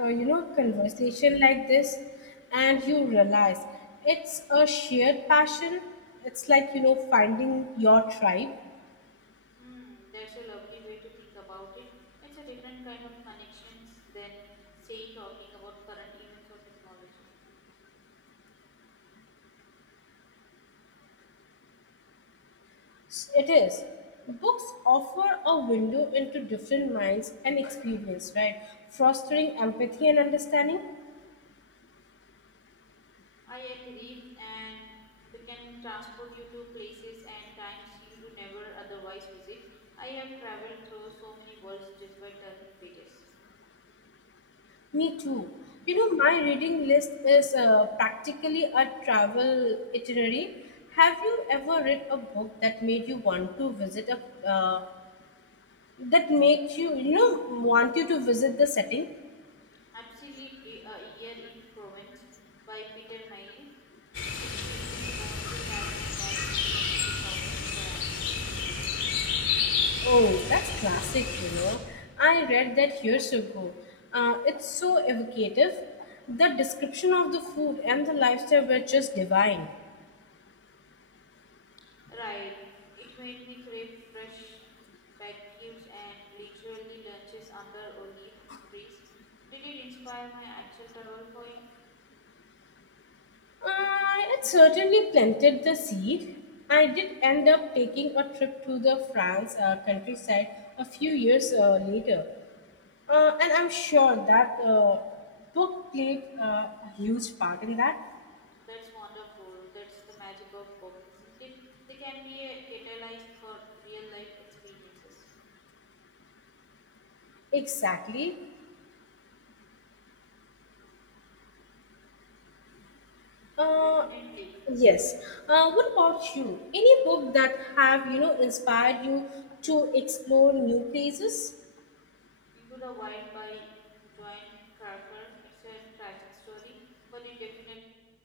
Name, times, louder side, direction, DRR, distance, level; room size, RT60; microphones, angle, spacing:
voice 1, 0.0-1.9 2.5-3.6 4.0-5.8 6.5-8.5 23.1-23.8 24.3-28.6 29.0-30.8 44.9-45.5 45.9-50.5 50.9-54.8 56.0-59.1 70.0-73.7 74.1-75.8 76.3-79.7 93.6-96.2 96.7-100.5 100.8-102.2 103.1-105.0 105.5-108.0 117.5-118.4 123.6-124.1 124.7-129.3 129.6-131.5, left 4 dB, 65° left, 11 dB, 1.0 m, -24 dB
voice 2, 9.6-11.8 12.4-13.9 14.1-14.4 14.9-16.4 16.8-17.1 33.5-34.9 35.5-39.6 40.0-43.1 59.9-62.1 62.7-63.7 64.4-67.4 67.7-68.0 82.1-82.5 83.0-83.9 84.1-84.6 85.2-85.3 85.6-88.3 88.7-88.9 89.6-91.5 108.7-110.9 111.2-111.5 112.0-114.3 114.6-114.9 123.8-124.5 132.6-133.7 134.2-135.3 135.6-136.1 136.4-136.7 137.1-137.8, left 1 dB, 20° left, 2 dB, 3.9 m, -45 dB
sound 1, 64.1-71.8, left 5 dB, 85° left, 2.6 m, -31 dB
24.5 x 16.5 x 8.7 m, 1.5 s
head